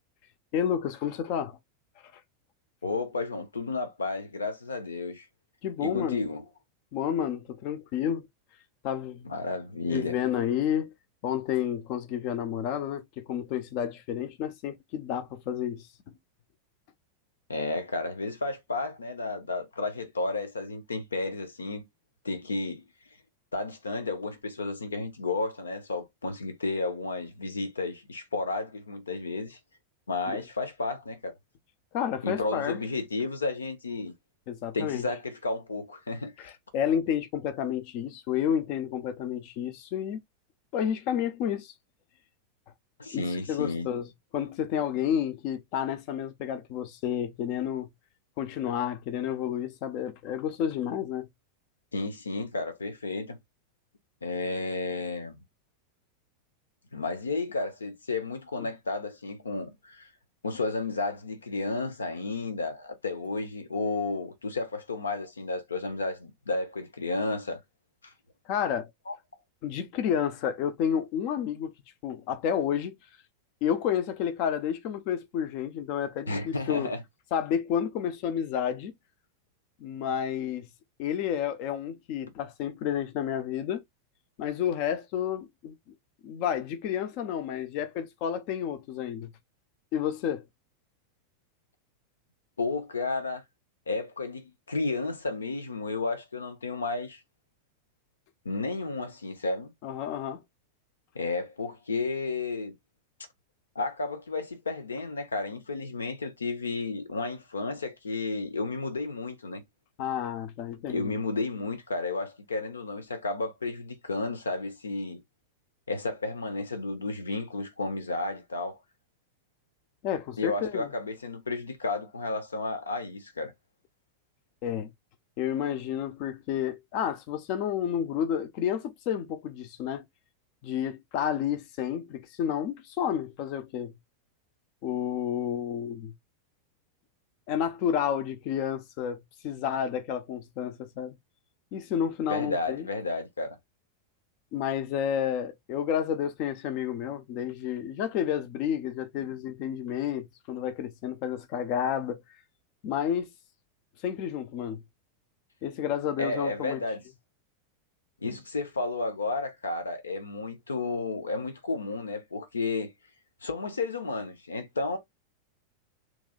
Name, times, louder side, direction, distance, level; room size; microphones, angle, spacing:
voice 1, 0.5-1.6 5.6-6.2 6.9-8.3 8.8-9.3 9.9-10.9 11.2-15.9 30.3-30.4 31.9-32.8 34.5-35.1 36.4-40.2 40.7-41.7 43.1-44.1 44.3-47.9 48.4-51.3 58.6-58.7 68.5-68.9 69.6-71.7 72.0-72.9 73.6-76.9 77.3-78.9 79.8-80.7 81.0-83.8 84.4-85.7 86.2-89.3 89.9-90.4 99.8-100.4 110.0-111.1 120.0-120.9 124.6-124.9 125.4-130.0 130.6-133.9 134.8-136.1 137.5-141.1 141.7-142.9 144.5-152.2 152.8-153.3 154.0-154.8 155.6-156.8, left 9 dB, 45° left, 0.7 m, -30 dB
voice 2, 2.8-5.2 5.8-6.4 9.2-10.1 17.5-21.9 22.2-22.8 23.5-29.6 30.1-31.3 32.2-34.1 34.7-36.5 43.0-43.9 51.9-53.4 54.2-55.4 56.9-60.1 60.4-67.6 69.1-69.2 76.3-77.0 92.6-93.4 93.9-97.2 98.4-99.7 101.1-102.7 103.7-109.6 110.9-115.2 115.9-118.8 120.4-123.5 142.3-143.6 149.2-149.4 156.2-157.0 158.2-162.9 163.4-165.0, left 3 dB, 75° left, 1.0 m, -32 dB
3.2 x 3.0 x 3.9 m
figure-of-eight pair, 90°, 0 cm